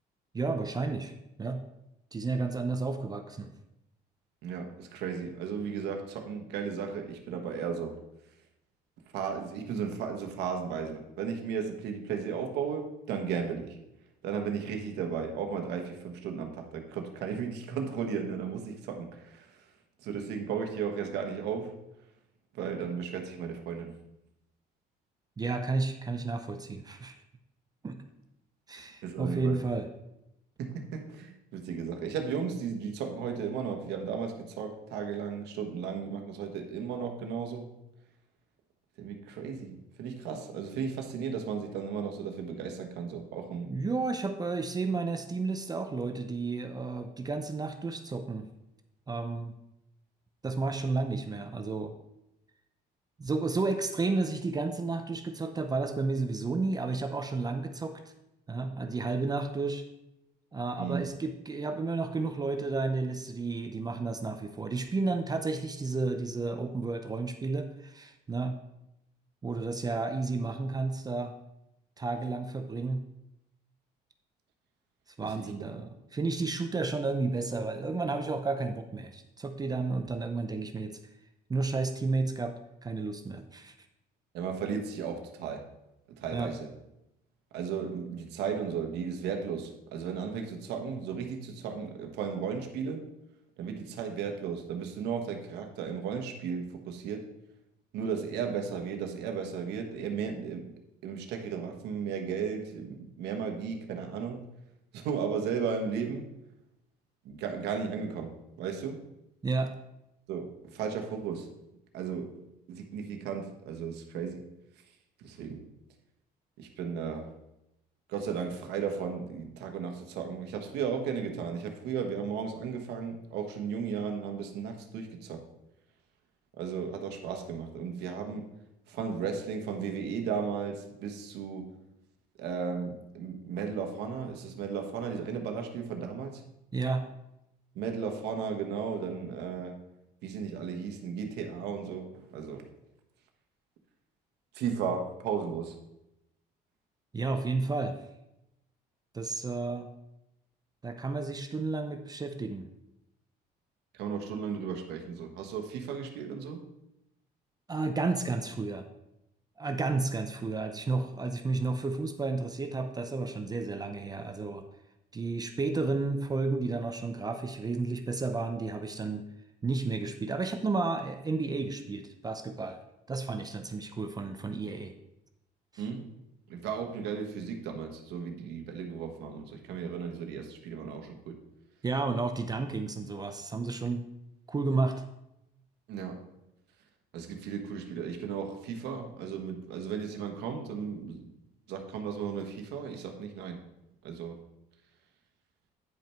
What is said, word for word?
Ja, wahrscheinlich. Ja. Die sind ja ganz anders aufgewachsen. Ja, ist crazy. Also wie gesagt, zocken, geile Sache. Ich bin aber eher so, Pha- ich bin so, in Pha- so phasenweise. Wenn ich mir jetzt die PlayStation aufbaue, dann gamble ich. Dann bin ich richtig dabei. Auch mal drei, vier, fünf Stunden am Tag. Da kon- kann ich mich nicht kontrollieren. Ne? Da muss ich zocken. So, deswegen baue ich die auch erst gar nicht auf, weil dann beschwert sich meine Freundin. Ja, kann ich, kann ich nachvollziehen. Ist auf Auf jeden jeden Fall Fall. witzige Sache. Ich habe Jungs, die, die zocken heute immer noch. Wir haben damals gezockt, tagelang, stundenlang. Die machen das heute immer noch genauso. Irgendwie crazy. Finde ich krass. Also finde ich faszinierend, dass man sich dann immer noch so dafür begeistern kann. So auch im, Ja, ich habe, äh, ich sehe in meiner Steam-Liste auch Leute, die äh, die ganze Nacht durchzocken. Ähm, Das mache ich schon lange nicht mehr. Also so, so extrem, dass ich die ganze Nacht durchgezockt habe, war das bei mir sowieso nie, aber ich habe auch schon lang gezockt. Ja, also die halbe Nacht durch. Äh, aber es hm. gibt, ich habe immer noch genug Leute da in der Liste, die, die machen das nach wie vor. Die spielen dann tatsächlich diese, diese Open-World-Rollenspiele, ne, wo du das ja easy machen kannst, da tagelang verbringen. Das ist Das finde Wahnsinn. ich geil. Da finde ich die Shooter schon irgendwie besser, weil irgendwann habe ich auch gar keinen Bock mehr. Ich zock die dann und dann irgendwann denke ich mir jetzt, nur scheiß Teammates gehabt, keine Lust mehr. Ja, man verliert sich auch total. Ja. Teilweise. Also die Zeit und so, die ist wertlos. Also wenn du anfängst zu zocken, so richtig zu zocken, äh, vor allem Rollenspiele, dann wird die Zeit wertlos. Dann bist du nur auf deinen Charakter im Rollenspiel fokussiert. Nur, dass er besser wird, dass er besser wird, er mehr im, im stärkere Waffen, mehr Geld, mehr Magie, keine Ahnung. So, aber selber im Leben gar, gar nicht angekommen, weißt du? Ja. So, falscher Fokus. Also signifikant, also es ist crazy. Deswegen, ich bin da Gott sei Dank frei davon, Tag und Nacht zu zocken. Ich habe es früher auch gerne getan. Ich habe früher, wir haben morgens angefangen, auch schon in jungen Jahren, haben bis nachts durchgezockt. Also hat auch Spaß gemacht. Und wir haben von Wrestling, von W W E damals bis zu ähm, Medal of Honor, ist das Medal of Honor, dieses eine Ballerspiel von damals? Ja. Medal of Honor, genau, dann, äh, wie sie nicht alle hießen, G T A und so. Also FIFA, pausenlos. Ja, auf jeden Fall. Das, äh, da kann man sich stundenlang mit beschäftigen. Kann man auch stundenlang drüber sprechen. So. Hast du auch FIFA gespielt und so? Äh, ganz, ganz früher. Äh, ganz, ganz früher, als ich noch, als ich mich noch für Fußball interessiert habe, das ist aber schon sehr, sehr lange her. Also die späteren Folgen, die dann auch schon grafisch wesentlich besser waren, die habe ich dann nicht mehr gespielt. Aber ich habe nochmal N B A gespielt, Basketball. Das fand ich dann ziemlich cool von, von E A. Hm? War auch eine geile Physik damals, so wie die die Bälle geworfen haben und so. Ich kann mich erinnern, so die ersten Spiele waren auch schon cool. Ja, und auch die Dunkings und sowas. Das haben sie schon cool gemacht. Ja, also es gibt viele coole Spiele. Ich bin auch FIFA, also mit, also wenn jetzt jemand kommt und sagt, komm, lass mal eine FIFA, ich sag nicht nein. Also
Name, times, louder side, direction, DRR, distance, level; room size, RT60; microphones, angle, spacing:
voice 1, 0.3-1.1 1.4-1.6 2.1-3.5 25.4-27.2 27.8-28.0 28.7-29.9 40.3-40.4 43.7-48.5 49.1-49.5 50.4-51.9 53.2-58.0 58.5-59.8 60.5-68.6 69.4-71.3 72.0-73.0 75.2-81.0 81.5-83.7 86.3-86.5 109.4-109.8 136.7-137.0 147.1-148.0 149.1-149.9 150.8-152.7 157.7-158.9 159.6-164.7 165.1-169.2 169.6-172.8 173.1-174.9 181.8-184.0 184.5-185.0, right 3 dB, 25° right, 7 dB, 0.6 m, -32 dB
voice 2, 4.4-8.0 9.1-13.8 14.2-19.7 20.0-21.8 22.5-24.0 29.0-29.6 30.6-37.7 39.0-43.7 60.8-61.0 75.2-75.8 84.3-85.6 86.1-86.7 87.5-93.1 93.6-97.3 97.9-100.7 101.0-104.4 104.9-106.3 107.2-109.1 110.3-111.5 111.9-112.4 112.7-114.4 115.2-115.7 116.6-117.3 118.1-125.4 126.6-128.5 128.9-131.8 132.4-136.4 137.7-139.8 140.2-142.7 144.5-145.7 153.9-156.6 175.8-176.1 176.5-181.4 185.9-186.3 187.1-191.3 191.7-193.6 194.0-194.4, right 6 dB, 80° right, 3 dB, 1.2 m, -35 dB
9.4 x 5.5 x 4.5 m, 0.87 s
cardioid pair, 110°, 17 cm